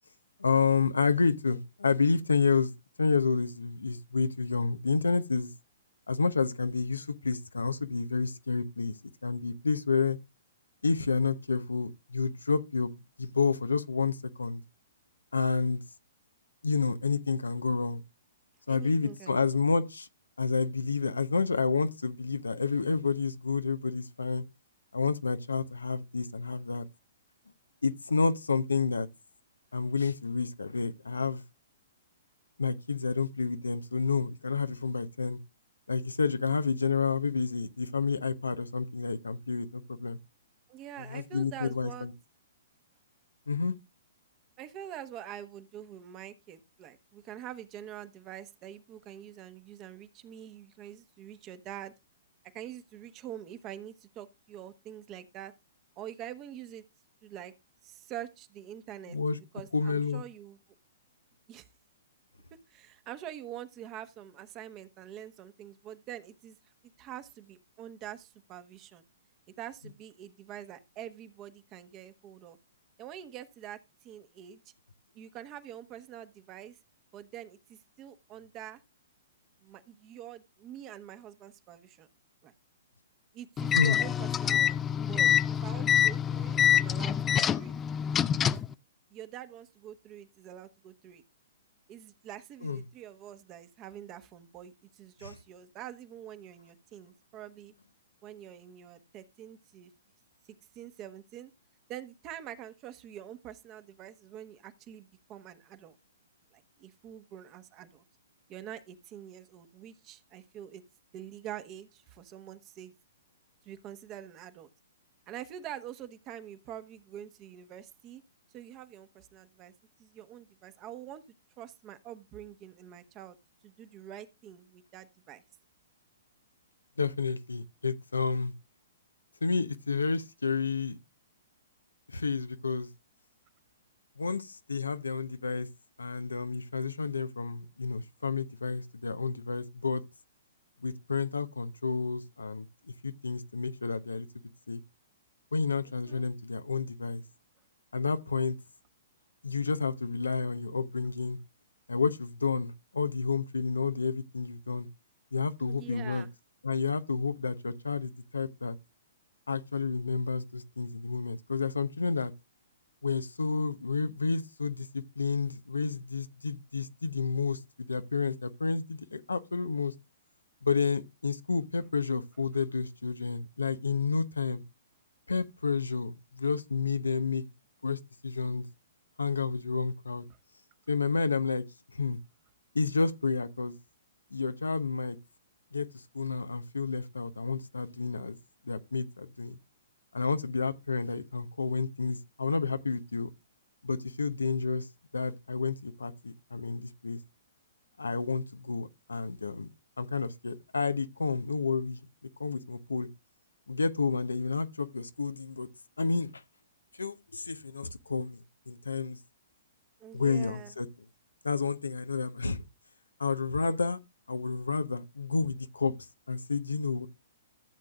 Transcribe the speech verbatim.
Um, I agree too. I believe ten years ten years old is is way too young. The internet is, as much as it can be a useful place, it can also be a very scary place. It can be a place where, if you are not careful, you drop your the ball for just one second, and you know anything can go wrong. So I believe Anything it for can as go. much as I believe that, as much as I want to believe that every everybody is good, everybody is fine. I want my child to have this and have that. It's not something that I'm willing to risk. I beg. I have my kids. I don't play with them, so no, you cannot have a phone by ten. Like you said, you can have a general, maybe it's a, the family iPad or something that you can play with, no problem. Yeah, But I have feel limited that's what Wi-Fi. Mm-hmm. I feel that's what I would do with my kids. Like we can have a general device that you people can use and use and reach me. You can use it to reach your dad. I can use it to reach home if I need to talk to you or things like that. Or you can even use it to like search the internet Watch because I'm Cocomelon. sure you I'm sure you want to have some assignments and learn some things, but then it is it has to be under supervision. It has to be a device that everybody can get hold of. Then when you get to that teen age, you can have your own personal device, but then it is still under my your me and my husband's supervision. Like it is your own personal one. But if I want to go through it, I'm allowed to go through it. If your dad wants to go through it, is allowed to go through it. It's like if it's the three of us that is having that phone, but it is just yours. That's even when you're in your teens, probably when you're in your thirteen to sixteen, seventeen. Then the time I can trust with your own personal device is when you actually become an adult, like a full grown ass adult. You're not eighteen years old, which I feel it's the legal age for someone to say to be considered an adult. And I feel that's also the time you're probably going to university. So you have your own personal device. It is your own device. I will want to trust my upbringing in my child to do the right thing with that device. Definitely, it's um to me it's a very scary phase because once they have their own device and um, you transition them from you know family device to their own device, but with parental controls and a few things to make sure that they're a little bit safe. When you now transition Mm-hmm. them to their own device, at that point you just have to rely on your upbringing and what you've done, all the home training, all the everything you've done. You have to hope it Yeah. works, and you have to hope that your child is the type that actually remembers those things in the moment. Because there are some children that were so ra- raised so disciplined, raised this, did this, did the most with their parents. Their parents did the absolute most, but then in school, peer pressure folded those children. Like in no time, peer pressure just made them make worse decisions, hang out with the wrong crowd. So in my mind, I'm like, hmm, it's just prayer because your child might get to school now and feel left out and want to start doing as their mates are doing. And I want to be that parent that you can call when things, I will not be happy with you, but you feel dangerous that I went to a party, I'm in this place, I want to go and um, I'm kind of scared. I they come, no worry, they come with my pole. We get home and then you now drop your scolding, but I mean, feel safe enough to call me in times when you're Yeah. unsettled. That's one thing I know that I would rather I would rather go with the cops and say, "Do you know what?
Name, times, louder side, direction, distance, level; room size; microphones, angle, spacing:
voice 1, 0.4-2.7 3.0-5.5 6.1-8.9 9.2-10.2 10.8-14.6 15.3-15.8 16.6-18.0 18.7-20.1 20.4-24.4 24.9-26.8 27.8-29.1 29.7-31.4 32.6-35.4 35.9-40.2 41.1-42.1 43.5-43.7 59.1-59.4 59.7-60.2 83.8-84.0 92.6-92.8 127.0-128.5 129.4-131.0 132.1-132.9 134.2-135.7 136.0-140.0 140.8-142.7 143.0-144.3 144.7-144.8 145.5-147.2 147.9-148.6 149.4-151.4 151.9-154.9 155.3-156.2 156.6-158.8 159.5-162.3 163.0-169.9 170.6-174.6 175.3-177.4 177.8-178.7 179.2-180.3 180.9-181.6 182.0-182.2 182.7-183.7 184.3-185.2 185.7-185.9 186.1-188.4 188.7-189.6 190.1-193.3 193.8-194.8 195.1-197.2 198.0-199.7 200.0-202.0 202.4-203.1 203.7-205.7 206.0-206.3 207.0-208.4 208.7-209.2 210.1-210.9 211.4-212.6 213.2-214.0 214.3-215.9 216.3-217.1, left 4 dB, 90° left, 0.8 m, -30 dB
voice 2, 18.7-19.7 40.7-42.1 44.6-51.9 52.5-55.5 56.0-56.8 57.2-57.5 57.8-59.2 59.5-60.6 61.5-61.7 62.7-66.6 67.0-69.0 69.6-72.6 73.0-74.7 75.1-76.8 77.1-78.8 79.6-82.1 82.4-82.5 83.3-87.7 88.4-88.6 89.1-91.2 91.9-97.7 98.2-99.9 100.7-101.5 101.9-105.9 106.5-108.0 108.5-110.8 111.1-112.9 113.6-114.7 115.3-118.2 118.5-119.7 120.0-121.2 121.6-123.4 123.6-125.4 146.0-146.2 155.7-156.3 210.0-210.7, right 11 dB, 30° right, 1.2 m, -45 dB
sound 1, 83.6-88.7, left 9 dB, 20° left, 0.4 m, -26 dB
15.0 x 7.7 x 2.4 m
hypercardioid pair, 125°, 0 cm